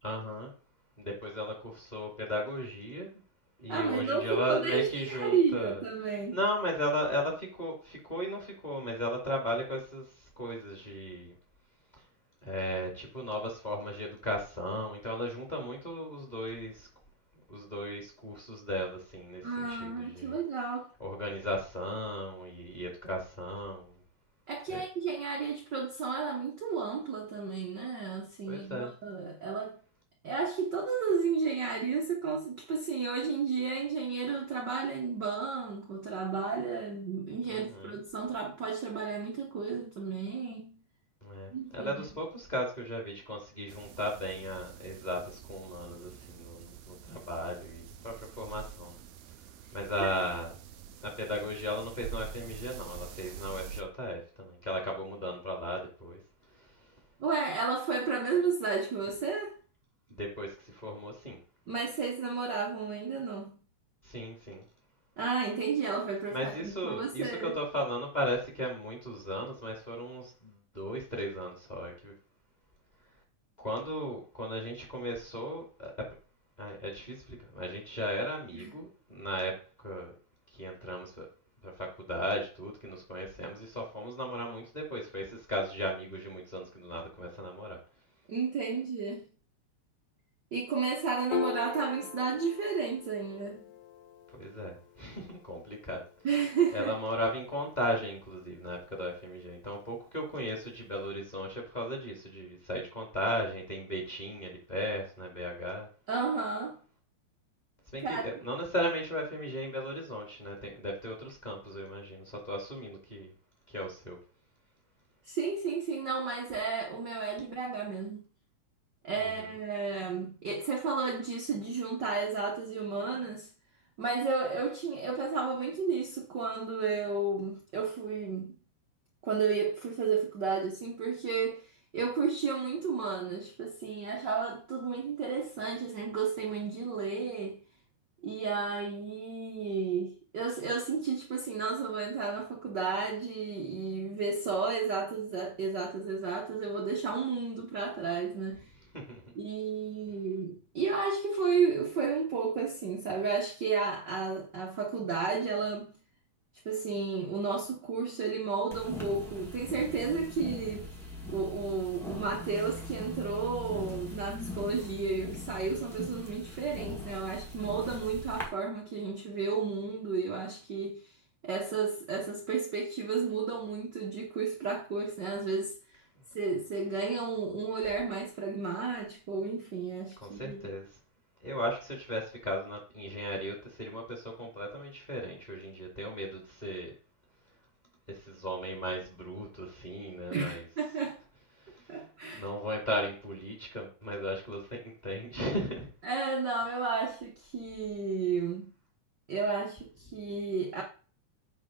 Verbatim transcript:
Aham. Depois ela cursou pedagogia Ah, e mas hoje em não dia ficou ela na meio que engenharia junta. também. Não, mas ela, ela ficou, ficou e não ficou, mas ela trabalha com essas coisas de é, tipo novas formas de educação. Então ela junta muito os dois, os dois cursos dela, assim, nesse sentido Ah, que de legal. organização e, e educação. É que É, a engenharia de produção ela é muito ampla também, né? Assim, pois é. ela, ela- eu acho que todas as engenharias você consegue, tipo assim, hoje em dia engenheiro trabalha em banco, trabalha, engenheiro de Uhum. produção tra- pode trabalhar em muita coisa também. É. Ela é dos Enfim. poucos casos que eu já vi de conseguir juntar bem a exatas com humanas, assim, no, no trabalho e própria formação. Mas a, a pedagogia ela não fez na U F M G não, ela fez na U F J F também, que ela acabou mudando pra lá depois. Ué, ela foi pra mesma cidade que você? Depois que se formou, sim. Mas vocês namoravam ainda não? Sim, sim. Ah, entendi. Ela foi pra ficar Mas junto com isso, isso que eu você. tô falando parece que é muitos anos, mas foram uns dois, três anos só. É que quando, quando a gente começou, é, é- é difícil explicar. A gente já era amigo na época que entramos pra, pra faculdade, tudo, que nos conhecemos e só fomos namorar muito depois. Foi esses casos de amigos de muitos anos que do nada começa a namorar. Entendi. E começaram a namorar, tava em cidades diferentes ainda. Pois é, complicado. Ela morava em Contagem, inclusive, na época da U F M G. Então, o pouco que eu conheço de Belo Horizonte é por causa disso, de sair de Contagem, tem Betim ali perto, né, B H. Aham. Se bem que eh, Cara, não necessariamente o U F M G é em Belo Horizonte, né? Tem- deve ter outros campos, eu imagino. Só tô assumindo que, que é o seu. sim, sim, sim, não, mas é o meu é de B H mesmo. Uhum. É, e você falou disso de juntar exatas e humanas, mas eu, eu tinha, eu pensava muito nisso quando eu, eu fui, quando eu ia- fui fazer faculdade, assim, porque eu curtia muito humanas, tipo assim, achava tudo muito interessante, eu sempre gostei muito de ler. E aí eu, eu senti, tipo assim, nossa, eu vou entrar na faculdade e ver só exatas, exatas, exatas, eu vou deixar um mundo pra trás, né? E, e eu acho que foi, foi um pouco assim, sabe? Eu acho que a, a, a faculdade, ela, tipo assim, o nosso curso, ele molda um pouco. Tenho certeza que o, o, o Matheus que entrou na psicologia e o que saiu são pessoas muito diferentes, né? Eu acho que molda muito a forma que a gente vê o mundo e eu acho que essas, essas perspectivas mudam muito de curso para curso, né? Às vezes você ganha um, um olhar mais pragmático, ou enfim, acho Com que. certeza. Eu acho que se eu tivesse ficado na engenharia, eu te- seria uma pessoa completamente diferente. Hoje em dia tenho medo de ser esses homens mais brutos, assim, né? Mas não vou entrar em política, mas eu acho que você entende. É, não, eu acho que. Eu acho que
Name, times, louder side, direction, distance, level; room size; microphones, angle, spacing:
voice 1, 0.0-0.5 1.0-3.1 3.6-5.8 6.3-11.3 12.4-16.9 17.5-20.4 21.0-23.9 24.7-24.8 28.5-28.9 37.5-38.0 41.2-49.0 49.7-50.5 51.0-56.2 56.5-56.9 60.2-61.4 64.0-64.6 66.3-72.1 73.6-75.9 76.6-80.1 80.5-81.3 81.6-87.8 94.3-96.0 96.7-105.9 107.9-113.3 113.7-114.2 119.2-119.5 148.9-149.3 180.2-180.9 181.4-186.9 188.1-190.6 191.6-192.0 192.3-195.9, equal, 15° left, 1.8 m, -36 dB
voice 2, 3.7-6.4 19.4-20.9 24.5-29.8 30.2-40.8 41.5-41.9 57.2-59.5 61.7-63.5 65.2-67.6 78.5-78.7 88.3-89.3 90.5-93.7 96.2-96.9 106.1-106.8 108.0-108.3 115.3-118.2 119.0-123.5 124.0-128.6 129.2-137.6 138.2-148.6 149.3-156.0 156.6-160.9 161.3-171.1 171.4-175.7 176.3-180.7 190.3-191.2 191.9-192.5 196.0-198.7 199.3-200.8, right 5 dB, 55° right, 1.3 m, -32 dB
sound 1, 43.7-53.8, right 8 dB, 85° right, 2.1 m, -46 dB
Piano, 91.3-97.9, left 11 dB, 85° left, 1.2 m, -42 dB
sound 2, 158.7-168.4, left 1 dB, ahead, 1.0 m, -41 dB
8.9 x 5.7 x 3.8 m
omnidirectional pair, 3.4 m